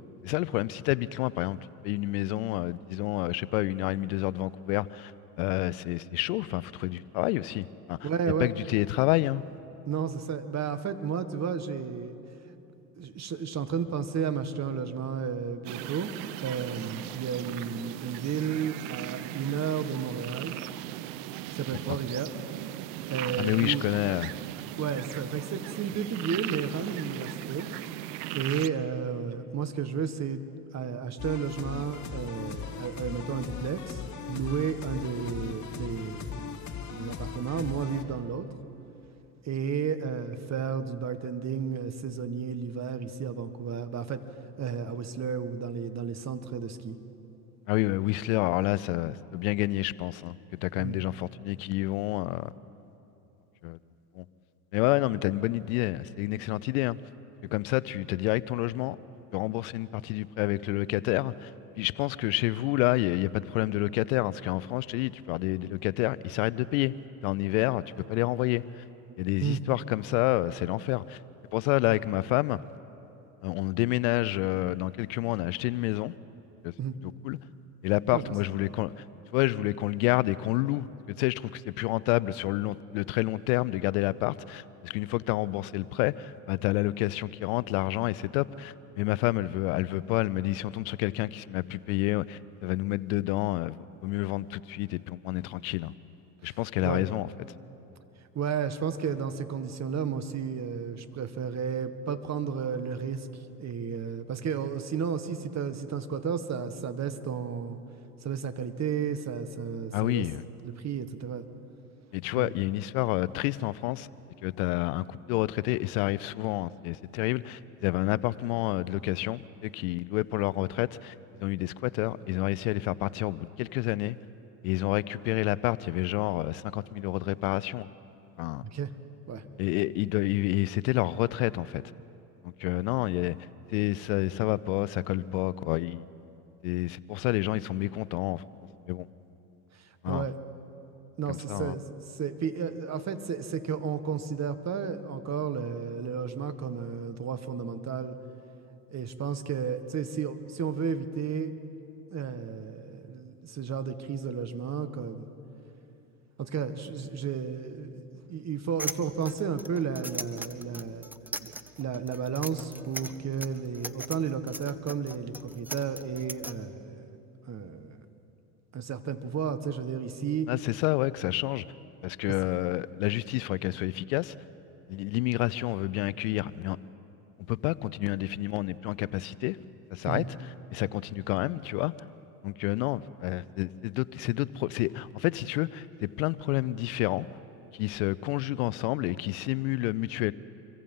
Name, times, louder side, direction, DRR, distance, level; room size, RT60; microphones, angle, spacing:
voice 1, 0.2-1.6 1.8-5.1 5.4-8.1 8.4-9.4 21.9-22.0 23.4-24.3 47.7-52.5 53.6-53.8 54.1-54.2 54.7-57.0 57.5-59.0 59.3-61.5 61.8-66.9 67.2-67.8 68.1-68.8 69.2-71.2 71.5-72.6 73.4-76.1 76.6-76.7 77.2-77.4 77.8-79.0 79.3-95.9 96.4-97.3 109.9-110.4 112.1-114.1 114.4-121.1 121.4-124.2 124.6-127.9 128.4-128.6 129.6-131.8 132.4-133.4 133.7-136.0 136.6-138.4 138.9-139.1 140.0-140.2 141.3-141.7 170.5-171.7 172.0-174.3 174.9-176.8 177.5-179.6 179.9-180.2 180.7-181.9 182.4-187.3 187.7-190.3, left 18 dB, 65° left, 19 dB, 0.7 m, -29 dB
voice 2, 8.0-8.5 9.9-12.1 13.0-16.1 16.4-20.5 21.5-22.3 23.1-23.8 24.8-27.7 28.3-30.4 30.7-34.0 34.3-38.5 39.4-44.2 44.6-47.0 50.8-51.0 69.4-69.6 76.8-76.9 78.1-78.3 96.4-97.0 98.3-103.3 103.6-107.8 108.2-110.3 110.6-111.5 112.4-112.5 128.7-128.9 129.3-129.4 139.7-140.3 141.2-148.2 148.9-151.5 152.1-155.3 156.4-161.1 161.4-161.5 161.8-167.2 167.5-168.0 168.7-170.5 180.1-180.3, right 7 dB, 35° right, 11 dB, 1.7 m, -32 dB
sound 1, 15.6-28.7, right 16 dB, 60° right, 0.9 m, -38 dB
sound 2, 31.2-38.0, left 7 dB, 35° left, 2.5 m, -39 dB
sound 3, 158.8-166.5, right 1 dB, 5° right, 0.8 m, -38 dB
27.5 x 23.5 x 5.5 m, 2.9 s
hypercardioid pair, 85°, 47 cm